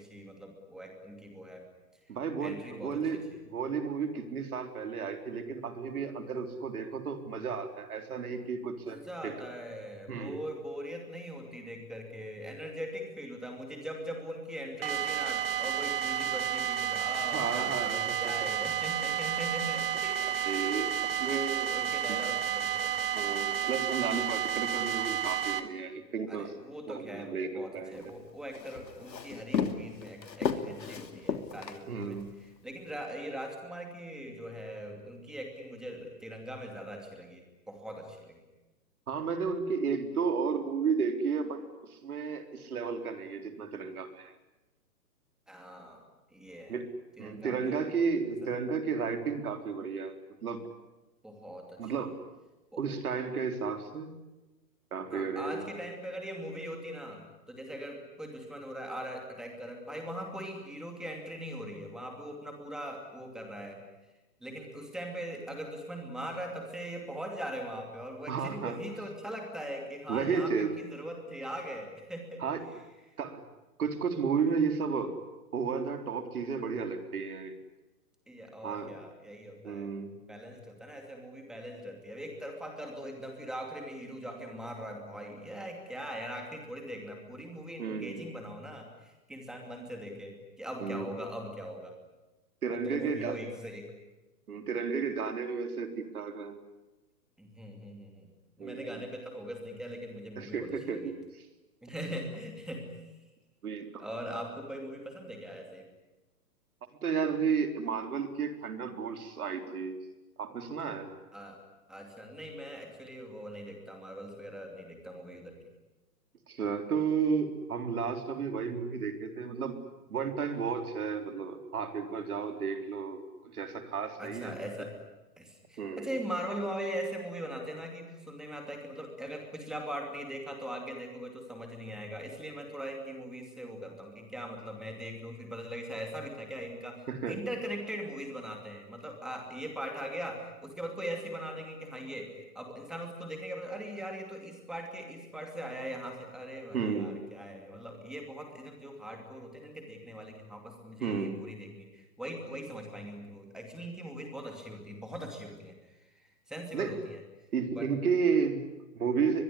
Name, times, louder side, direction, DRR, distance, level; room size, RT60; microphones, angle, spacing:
voice 1, 0.0-1.6 2.4-3.2 8.8-21.1 21.6-23.0 26.3-38.4 45.5-46.1 46.3-46.7 47.2-47.9 48.4-48.5 51.2-51.9 52.7-52.8 55.1-63.8 64.4-72.4 78.3-79.9 80.2-91.9 92.7-93.9 97.4-98.3 98.6-101.1 101.8-103.1 104.0-105.9 111.3-111.6 111.9-115.6 124.2-124.9 125.4-157.2 157.7-157.9, equal, ahead, 2 dB, 2.6 m, -41 dB
voice 2, 2.1-9.4 10.1-10.4 17.3-18.3 20.4-21.7 22.1-22.2 23.1-26.5 26.9-28.1 31.9-32.3 39.1-44.3 46.7-46.9 47.2-50.2 50.4-50.6 51.8-52.2 52.8-54.1 54.9-55.7 68.3-68.8 70.1-70.7 72.4-72.6 73.2-73.4 73.8-75.2 75.5-77.5 78.6-78.9 79.6-80.2 87.8-88.2 90.8-91.1 92.6-93.4 94.5-96.6 98.6-99.0 100.4-101.4 103.6-104.1 107.0-110.0 110.4-111.1 116.5-119.8 120.1-124.7 125.8-126.1 137.1-137.4 146.7-147.2 151.0-151.4 156.7-157.0 157.5-159.4, right 5 dB, 60° right, 7 dB, 4.0 m, -33 dB
sound 1, 14.8-25.6, right 10 dB, 35° right, 1.5 m, -31 dB
Walk footsteps, 27.9-32.3, left 6 dB, 85° left, 3.0 m, -35 dB
23.0 x 22.5 x 10.0 m, 1.1 s
hypercardioid pair, 170°, 50 cm